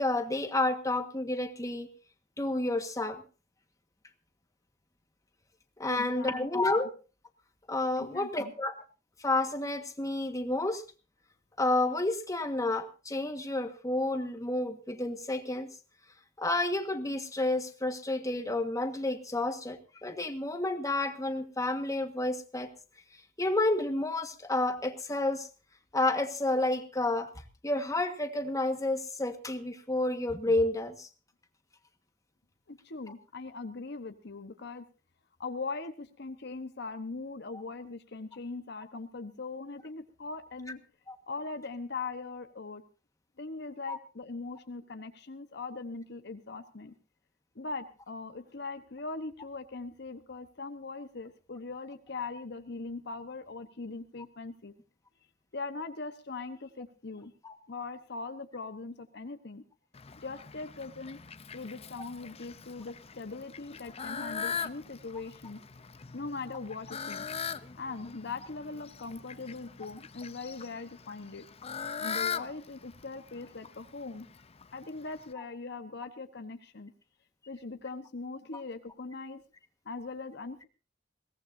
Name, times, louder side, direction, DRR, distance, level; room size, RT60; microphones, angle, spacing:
voice 1, 0.0-1.9 2.4-3.2 5.8-6.9 7.7-8.8 9.2-10.8 11.6-15.7 16.4-22.7 23.4-25.5 25.9-27.3 27.6-31.1 41.1-41.2 43.9-44.0 57.4-57.5 64.0-64.1, left 2 dB, 20° left, 6 dB, 1.5 m, -30 dB
voice 2, 5.9-6.5 8.0-8.5 32.7-34.9 35.4-40.8 41.3-42.8 43.4-46.9 47.5-54.7 55.5-57.3 57.7-59.6 60.2-61.2 61.5-65.6 66.1-67.3 67.7-71.4 72.0-74.3 74.7-76.9 77.5-79.4 79.8-80.7, left 3 dB, 60° left, 8 dB, 1.1 m, -40 dB
Fowl, 59.9-75.3, left 6 dB, 35° left, 0.7 m, -41 dB
22.0 x 17.5 x 2.7 m, 0.34 s
head